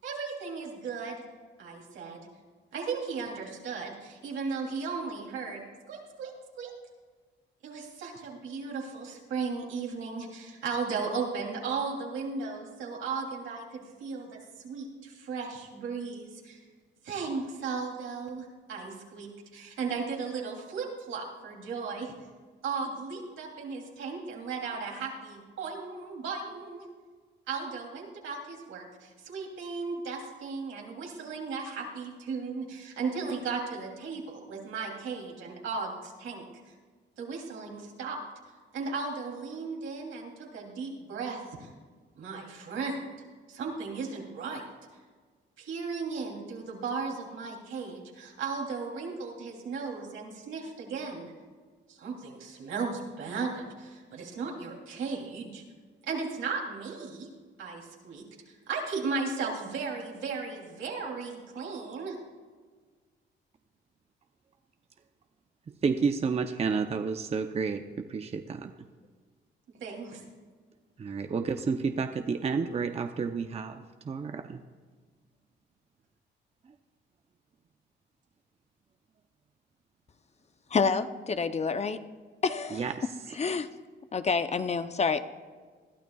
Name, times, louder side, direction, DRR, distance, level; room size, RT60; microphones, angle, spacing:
voice 1, 0.0-1.2 1.6-2.3 2.7-5.6 5.9-6.7 7.6-16.6 17.0-22.1 22.6-26.9 27.5-36.4 37.2-38.2 38.7-41.7 42.1-43.2 43.5-44.6 45.6-51.3 51.9-55.6 56.0-57.3 57.6-62.2 69.8-70.2, right 4 dB, 80° right, -1 dB, 3.0 m, -36 dB
voice 2, 65.8-68.9 71.0-74.6 82.7-83.4, right 5 dB, 30° right, 6 dB, 0.6 m, -31 dB
voice 3, 80.7-82.0 82.4-82.8 83.3-83.6 84.1-85.2, left 5 dB, 35° left, 11 dB, 0.6 m, -28 dB
21.0 x 12.0 x 2.3 m, 1.5 s
cardioid pair, 90°, 20 cm